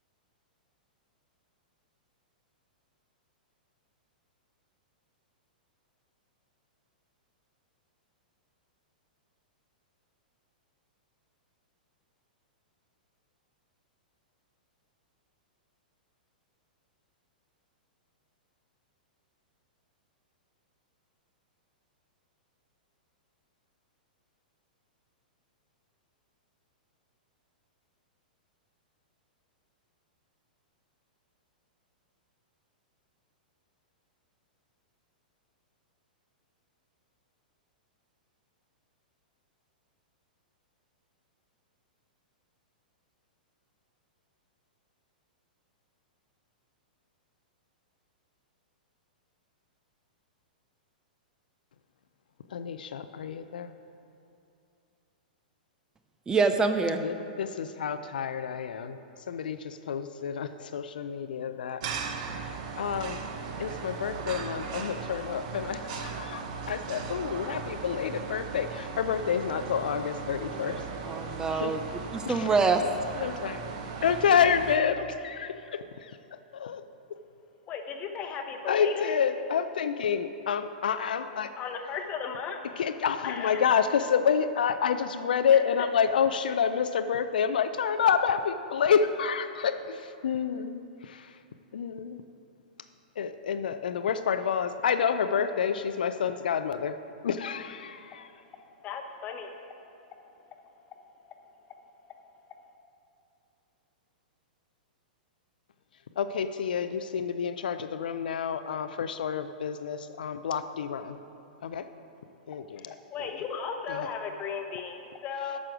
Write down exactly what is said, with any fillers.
Anisha, are you there? Yes, I'm here. This is how tired I am. Somebody just posted on social media that um, it's my birthday month. I'm gonna turn up, and I, I said, "Ooh, happy belated birthday!" Her birthday's not till August thirty-first. Oh no, get some rest. I'm tired. I'm tired, man. Wait, did you say happy belated? I did. I'm thinking. Um, I, I'm like on the first of the month. Oh my gosh, because the way I, I just read it and I'm like, oh shoot, I missed her birthday. I'm like, turn up, happy belated birthday. Mm. Mm. And, and, the, and the worst part of all is, I know her birthday. She's my son's godmother. That's funny. Okay, Tia, you seem to be in charge of the room now. Uh, first order of business, um, block D run. Okay? And you Wait, you also yeah. have a green bean, so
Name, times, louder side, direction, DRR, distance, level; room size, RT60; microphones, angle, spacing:
voice 1, 52.5-53.7 57.0-59.0 59.3-61.8 62.8-63.2 63.6-70.8 71.5-71.8 72.2-72.5 73.1-73.6 74.0-76.2 76.5-76.8 78.7-81.5 82.8-91.3 91.7-92.2 93.2-97.0 97.2-98.3 106.2-111.2 111.6-111.9 112.5-113.4 113.9-114.1, left 7 dB, 75° left, 10 dB, 0.4 m, -28 dB
voice 2, 56.3-57.0 71.0-71.8 72.1-72.8, right 4 dB, 15° right, 7 dB, 0.4 m, -25 dB
sound 1, 61.8-74.8, right 5 dB, 55° right, 0.8 m, -37 dB
voice 3, 77.7-79.1 81.6-82.6 83.2-83.6 85.5-85.9 98.8-99.6 112.8-115.6, left 6 dB, 30° left, 4 dB, 0.9 m, -36 dB
8.9 x 6.2 x 4.9 m, 2.7 s
hypercardioid pair, 115°, 5 cm